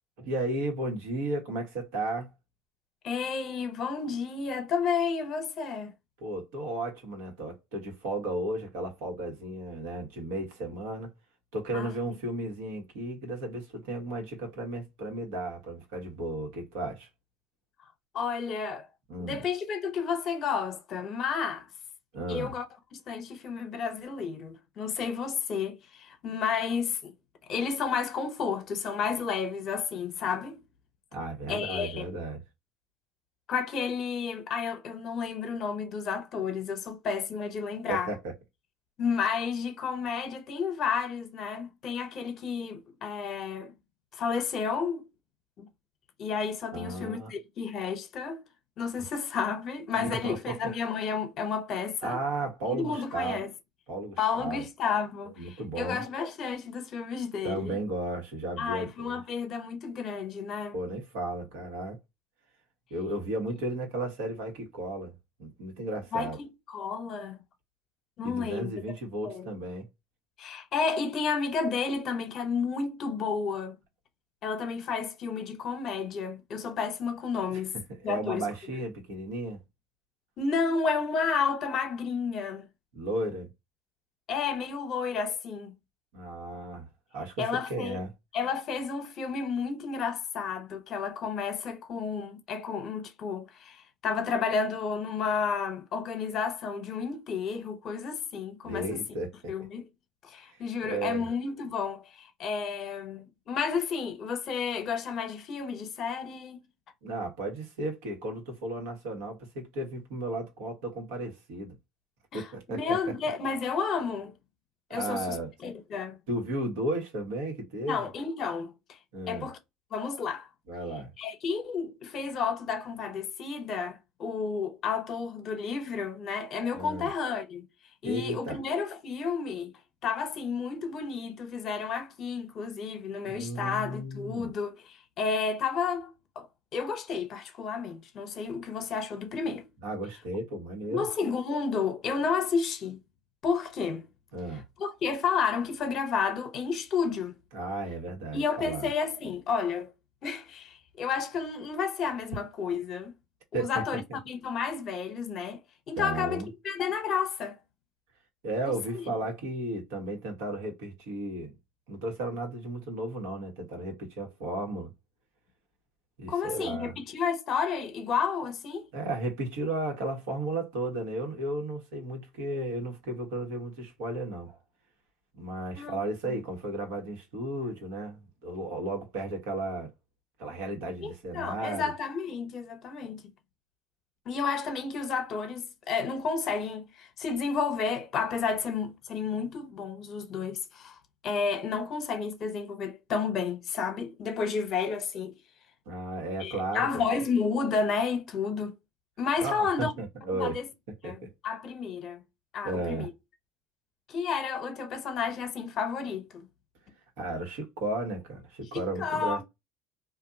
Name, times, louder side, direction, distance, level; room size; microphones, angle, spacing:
voice 1, 0.2-2.3 6.2-11.1 11.5-17.1 19.1-19.4 22.1-22.5 31.1-32.4 37.9-38.3 46.7-47.3 49.9-50.7 52.0-53.4 53.9-54.6 55.4-56.0 57.4-59.2 60.7-62.0 62.9-65.1 65.4-66.4 68.2-69.9 77.5-77.6 77.9-79.6 82.9-83.5 86.1-86.9 87.1-88.1 98.6-99.3 100.8-101.3 107.0-111.8 112.3-113.1 114.9-115.5 116.3-118.1 119.1-119.5 120.7-121.1 126.7-127.1 128.0-128.6 133.3-134.5 139.8-141.1 144.3-144.6 147.5-148.9 153.5-154.2 156.0-156.5 158.4-161.5 161.9-164.9 166.2-166.9 168.9-174.6 175.3-179.9 180.4-181.9 195.8-197.1 199.4-200.6 201.0-201.3 202.6-203.1 207.2-209.4, right 2 dB, 90° right, 1.4 m, -34 dB
voice 2, 3.0-5.9 11.7-11.9 18.1-18.9 19.2-21.7 22.3-22.7 22.9-27.1 27.5-30.6 31.5-32.1 33.5-38.1 39.0-43.7 44.1-45.0 45.6-45.7 46.2-48.4 48.8-52.2 52.7-53.5 54.2-57.8 58.6-60.7 66.1-67.4 68.2-68.7 69.2-69.5 70.4-73.7 74.4-77.7 78.0-78.8 80.4-82.7 84.3-85.7 87.4-88.0 88.3-99.0 99.5-99.9 100.2-106.6 112.3-114.3 114.9-115.4 115.6-116.2 117.8-119.0 119.3-119.6 119.9-120.5 121.2-127.7 128.0-129.7 130.0-136.5 136.7-139.7 140.9-143.0 143.4-144.1 144.8-147.3 148.3-149.9 150.2-153.1 153.5-155.6 155.9-157.6 158.6-159.0 166.3-168.9 175.7-176.0 176.3-176.4 181.0-183.3 184.3-191.0 191.2-195.3 196.4-198.7 199.2-199.9 200.4-200.7 201.0-202.2 202.5-203.1 204.1-206.5 208.7-209.4, left 5 dB, 40° left, 0.9 m, -31 dB
2.5 x 2.5 x 2.7 m
cardioid pair, 140°, 0 cm